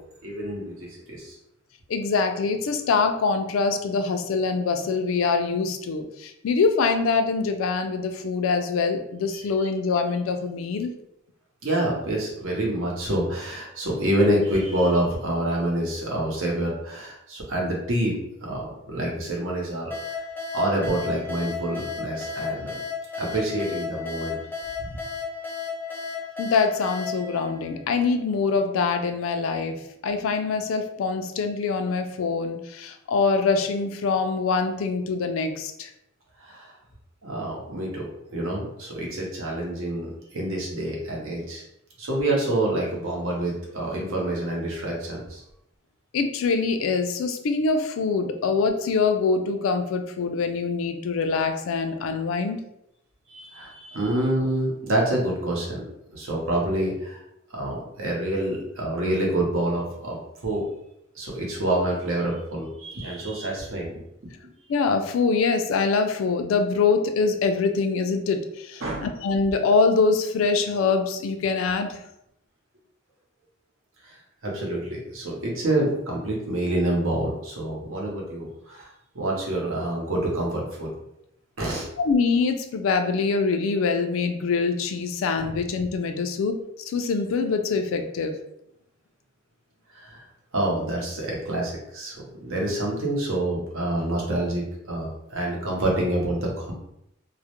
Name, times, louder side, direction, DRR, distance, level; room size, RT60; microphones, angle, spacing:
voice 1, 0.2-1.3 11.6-18.1 18.4-20.2 20.5-22.7 23.1-24.4 24.8-25.0 36.4-36.7 37.2-40.1 40.3-41.6 42.0-45.4 53.3-55.8 56.1-57.2 57.5-60.6 61.2-63.9 68.8-69.1 74.4-78.9 79.1-80.9 81.6-81.9 90.0-90.2 90.5-96.7, right 1 dB, 85° right, -2 dB, 0.8 m, -27 dB
voice 2, 1.9-10.9 26.4-29.8 30.0-35.9 46.1-52.6 64.7-72.0 82.0-86.6 86.9-88.3, left 4 dB, 90° left, 7 dB, 0.3 m, -24 dB
sound 1, 19.9-28.4, left 5 dB, 10° left, 0.5 m, -34 dB
2.3 x 2.0 x 2.8 m, 0.79 s
head